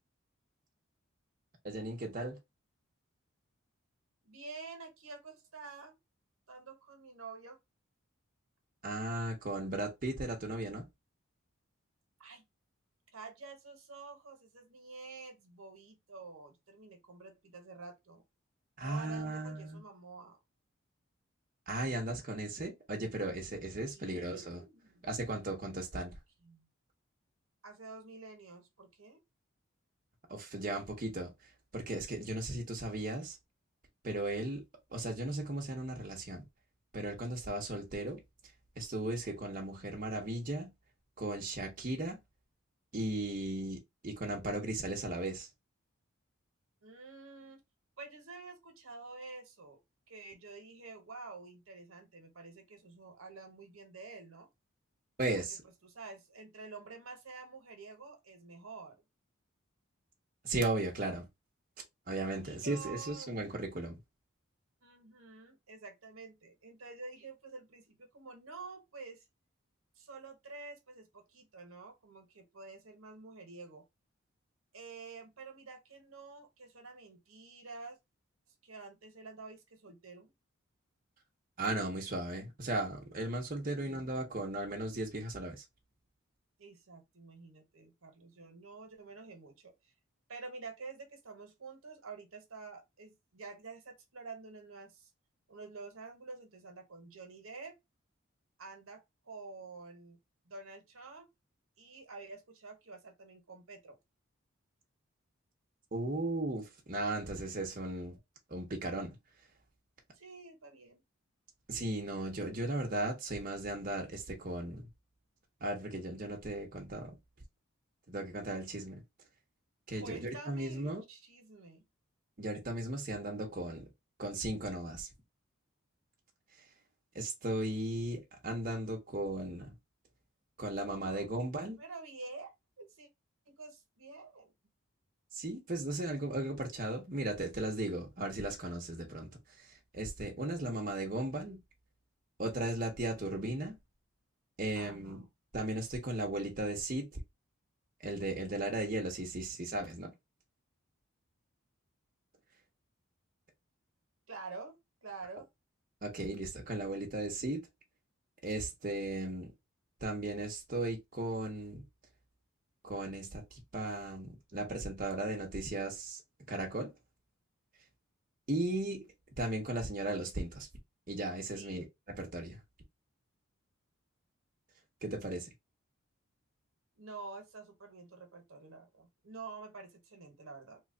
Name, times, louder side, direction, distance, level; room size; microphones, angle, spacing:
voice 1, 1.6-2.4 8.8-10.9 18.8-19.8 21.7-24.6 25.0-26.2 30.3-31.3 31.7-33.4 34.0-34.6 34.9-36.4 36.9-38.2 38.8-40.7 41.2-42.2 42.9-43.8 44.0-45.5 55.2-55.6 60.4-61.3 62.1-64.0 81.6-85.6 105.9-108.2 108.5-109.2 111.7-114.9 115.6-117.2 118.1-119.0 119.9-121.0 122.4-123.9 124.2-125.1 126.6-126.7 127.1-129.8 130.6-131.8 135.3-141.6 142.4-143.8 144.6-145.2 145.5-147.2 148.0-150.1 156.0-157.6 158.4-159.5 160.0-161.8 162.8-166.2 166.5-166.9 168.5-169.0 169.4-170.7 171.1-172.6 175.0-175.5, right 1 dB, 40° right, 0.8 m, -36 dB
voice 2, 4.2-6.0 6.5-7.6 12.2-12.4 13.1-18.2 18.8-20.4 23.9-25.1 26.4-26.7 27.6-29.2 46.8-47.6 48.0-49.8 50.1-54.5 55.4-55.5 55.8-59.0 62.4-63.4 64.8-69.2 70.0-73.8 74.7-78.0 78.5-80.3 83.7-84.1 86.6-89.9 90.3-95.1 95.5-97.8 98.6-100.2 100.4-101.3 101.8-104.0 110.1-111.0 120.0-121.8 131.1-131.2 131.8-133.1 133.5-134.5 144.7-145.3 154.3-154.8 155.0-155.5 171.5-171.9 177.0-180.8, right 4 dB, 85° right, 1.0 m, -49 dB
3.0 x 2.2 x 3.6 m
head